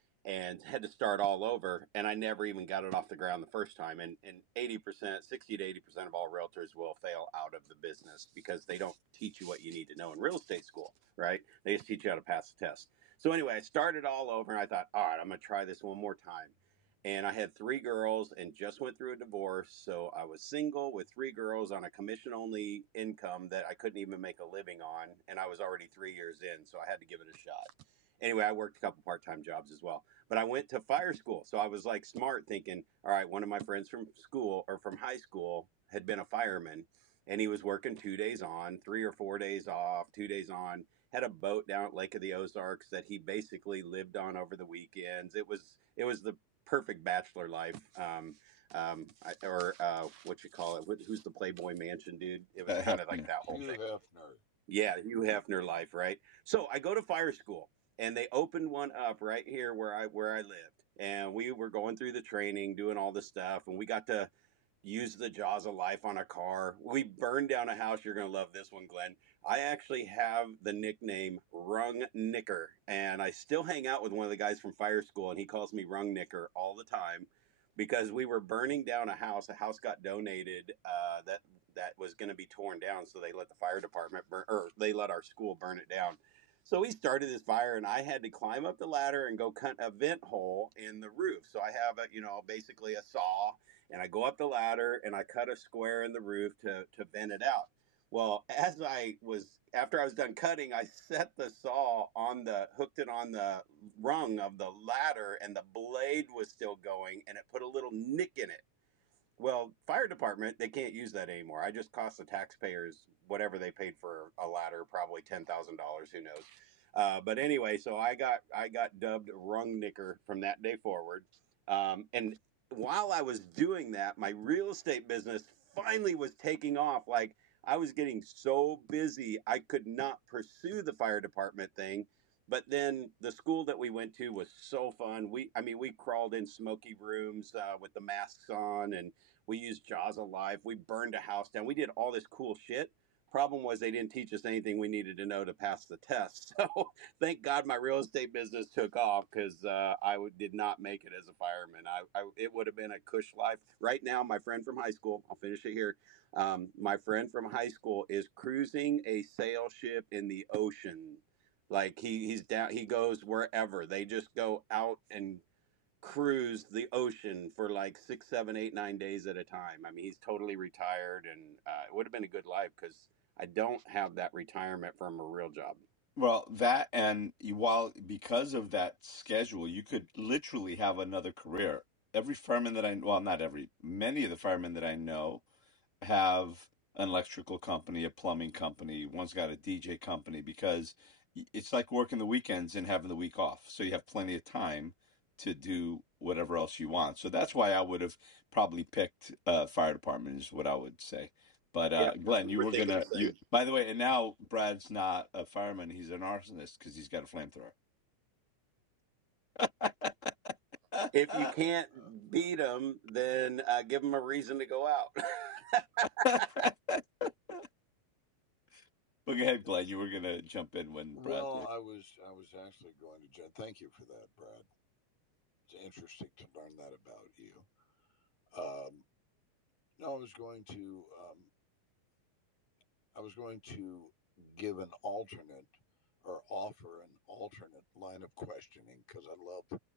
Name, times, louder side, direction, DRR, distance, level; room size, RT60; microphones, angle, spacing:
voice 1, 0.3-7.5 7.8-10.9 11.2-12.8 13.2-16.5 17.0-27.7 28.2-30.0 30.3-35.6 35.9-36.8 37.3-40.9 41.1-45.6 46.0-46.4 46.7-48.4 48.7-53.8 54.7-57.7 58.0-60.7 61.0-64.3 64.8-69.1 69.4-77.3 77.8-86.2 86.7-93.6 93.9-97.7 98.1-99.5 99.7-108.6 109.4-113.0 113.3-116.6 116.9-121.2 121.7-122.4 122.7-125.5 125.7-127.3 127.6-132.1 132.5-139.1 139.5-142.9 143.3-161.2 161.7-165.4 166.0-173.0 173.4-175.8 202.0-202.1 202.4-203.3 211.1-216.3 216.6-216.7, right 12 dB, 85° right, 2.6 m, -36 dB
voice 2, 52.7-53.3 176.2-181.8 182.1-185.4 186.0-186.6 186.9-194.9 195.4-201.3 201.7-207.7 209.6-210.1 210.9-211.5 216.2-217.7 219.3-221.7, left 3 dB, 25° left, 3.5 m, -34 dB
voice 3, 53.5-54.4 211.6-211.7 221.1-224.6 225.7-227.6 228.5-229.0 230.0-231.5 233.2-234.1 234.4-235.7 236.2-239.8, left 3 dB, 75° left, 5.7 m, -45 dB
open air
omnidirectional pair, 3.4 m